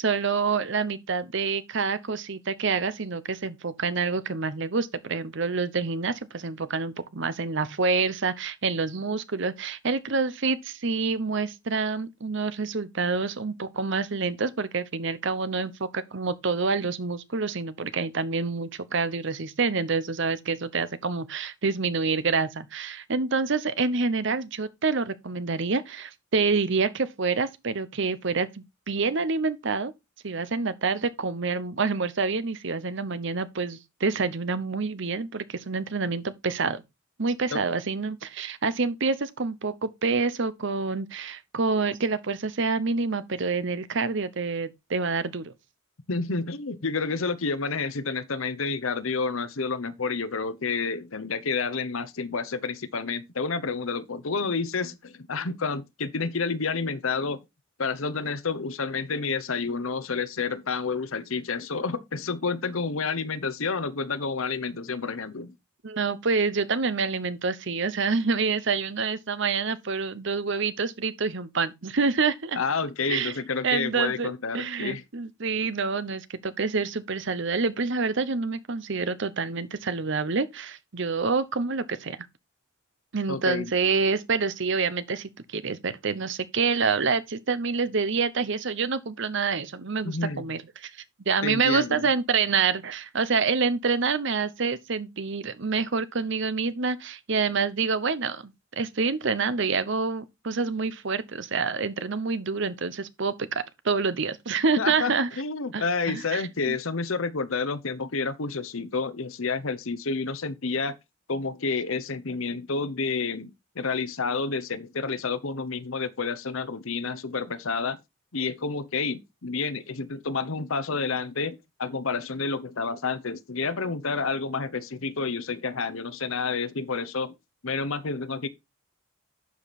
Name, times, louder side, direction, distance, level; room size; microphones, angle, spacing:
voice 1, 0.0-29.9 30.2-36.8 37.2-45.5 65.8-72.6 73.0-73.3 73.6-82.3 83.1-90.9 91.3-105.3 105.7-106.8, right 4 dB, 60° right, 0.9 m, -27 dB
voice 2, 46.1-57.4 57.8-65.5 72.5-75.0 83.3-83.7 90.0-90.4 91.4-92.0 104.8-111.0 111.3-113.5 113.8-118.0 118.3-127.3 127.6-128.5, left 4 dB, 75° left, 0.9 m, -29 dB
11.0 x 5.2 x 4.2 m
head